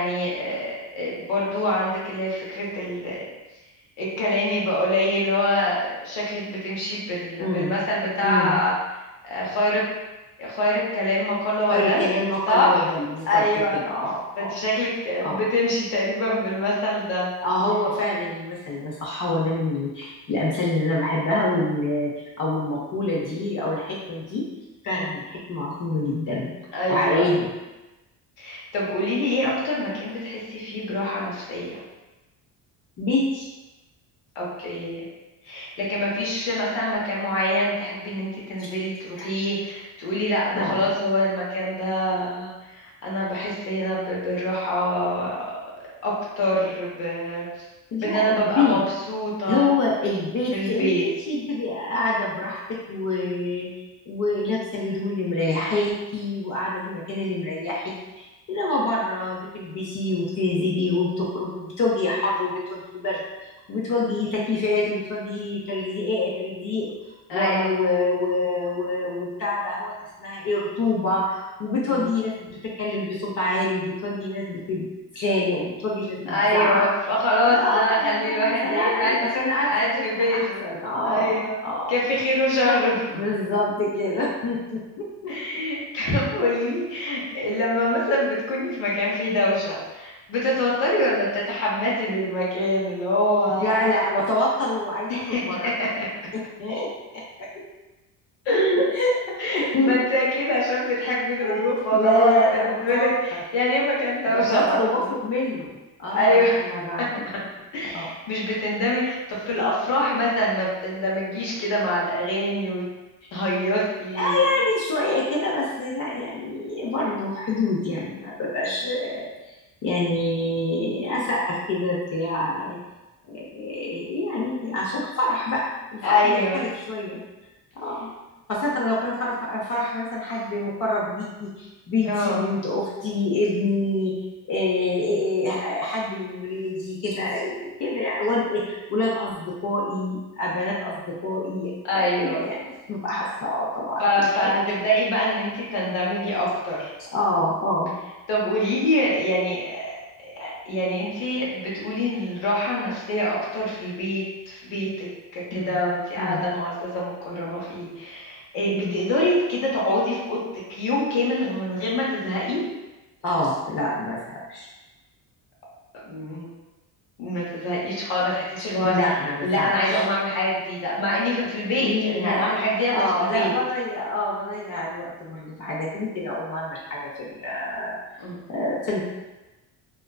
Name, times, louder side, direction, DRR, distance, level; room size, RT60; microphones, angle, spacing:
voice 1, 0.0-3.2 4.0-8.7 9.2-9.8 10.4-12.0 12.5-12.8 13.3-13.8 14.4-17.3 24.9-25.1 26.7-27.2 28.4-31.8 34.4-35.0 35.4-45.4 46.0-47.5 48.0-48.8 49.1-49.7 50.5-51.0 67.3-67.7 71.9-72.1 76.3-79.2 79.7-80.7 81.0-81.6 81.9-83.2 85.3-93.9 95.1-96.1 98.4-98.9 99.4-105.1 106.1-107.1 107.7-112.8 113.3-114.4 126.0-126.6 132.1-132.4 141.9-142.5 144.0-146.9 148.3-149.9 150.4-155.1 155.3-160.4 160.7-162.6 166.1-166.5 167.2-169.1 169.4-173.5 178.2-178.4, left 1 dB, 85° left, -5 dB, 0.9 m, -24 dB
voice 2, 7.4-7.7 8.2-8.7 11.7-14.5 15.2-15.4 17.4-22.1 22.4-24.5 24.8-26.5 26.9-27.5 33.0-33.5 38.6-38.7 40.5-40.9 47.9-48.8 49.5-53.7 54.1-63.2 63.7-66.9 67.3-74.8 75.1-76.9 77.5-81.9 83.1-85.1 93.6-95.7 96.6-97.5 98.9-99.1 99.4-100.0 101.4-103.1 104.3-105.7 106.0-107.3 107.9-108.1 113.2-113.3 114.1-119.3 119.8-122.8 123.3-127.2 127.8-128.1 128.5-134.1 134.5-144.0 144.4-144.5 147.0-147.9 155.5-155.8 156.2-156.4 158.6-159.0 163.2-164.7 168.8-170.0 171.8-172.5 172.9-178.0 178.5-179.0, left 2 dB, 45° left, -4 dB, 0.6 m, -26 dB
2.5 x 2.2 x 2.2 m, 1.1 s
supercardioid pair, 80°, 43 cm